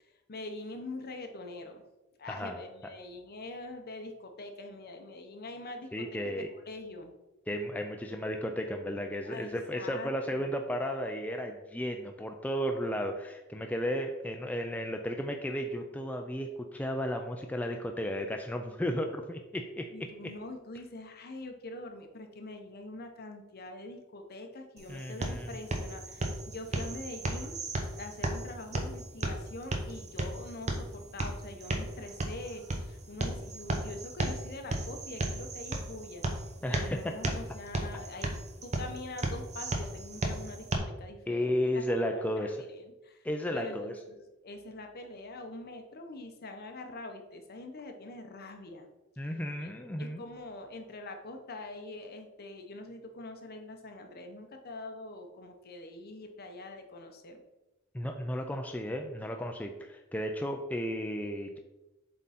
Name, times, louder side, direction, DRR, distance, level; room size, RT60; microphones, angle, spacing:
voice 1, 0.0-1.8 2.2-7.1 9.2-10.6 19.9-27.6 28.0-36.2 36.7-38.3 38.6-40.7 41.0-41.8 42.1-48.9 49.6-49.7 50.0-57.4, left 2 dB, 50° left, 5 dB, 0.9 m, -44 dB
voice 2, 2.3-2.6 5.9-6.5 7.5-20.3 24.9-25.5 36.6-37.1 41.3-42.6 43.2-43.9 49.2-50.2 57.9-61.6, equal, 5° left, 4 dB, 0.4 m, -34 dB
sound 1, 24.8-40.8, right 2 dB, 35° right, 0.8 m, -35 dB
7.5 x 3.7 x 4.2 m, 1.0 s
head